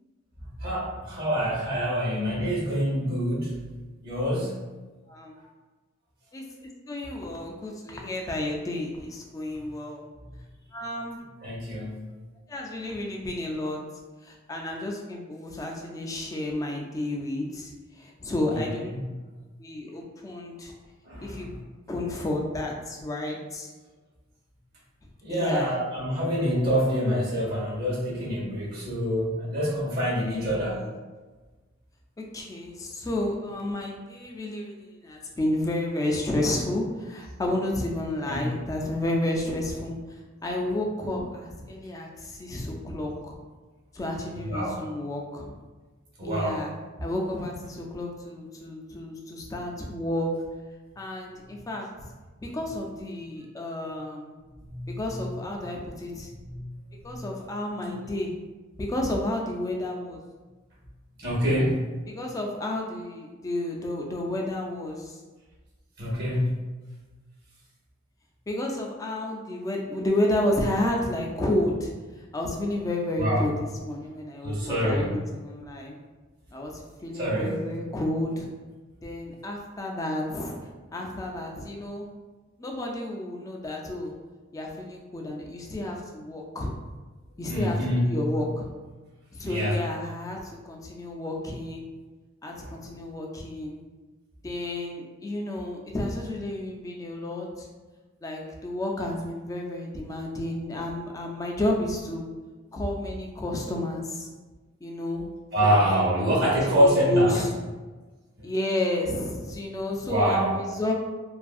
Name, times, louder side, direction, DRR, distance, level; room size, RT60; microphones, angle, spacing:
voice 1, 0.6-3.6 4.0-4.6 9.6-9.7 10.1-10.4 11.4-12.0 18.5-18.6 18.9-19.0 21.0-21.6 25.2-30.9 38.3-38.4 44.4-44.8 46.2-46.6 54.6-55.2 56.4-56.7 57.0-57.2 57.8-58.0 61.2-61.8 66.0-66.6 73.2-73.4 74.4-75.1 77.1-77.6 87.5-88.2 89.4-89.8 92.5-92.8 105.5-107.4 110.1-110.5, equal, 50° right, -5 dB, 0.9 m, -26 dB
voice 2, 6.3-10.0 10.7-11.2 12.5-13.8 14.2-18.9 19.6-20.7 21.2-21.5 21.9-23.7 25.3-25.7 30.6-30.9 32.2-40.0 40.4-43.4 43.9-45.5 46.2-46.7 47.0-50.3 51.0-52.1 52.4-54.3 54.9-56.3 57.0-58.3 58.8-60.2 62.1-65.2 68.5-71.9 72.3-76.0 76.5-78.5 79.0-80.6 80.9-82.1 82.6-84.1 84.5-86.7 87.4-87.8 88.0-88.7 89.3-91.9 92.4-93.8 94.4-97.7 98.2-102.2 102.7-104.3 104.8-105.3 105.6-107.5 108.4-110.9, left 1 dB, 15° left, 0 dB, 0.3 m, -31 dB
2.6 x 2.5 x 2.3 m, 1.3 s
head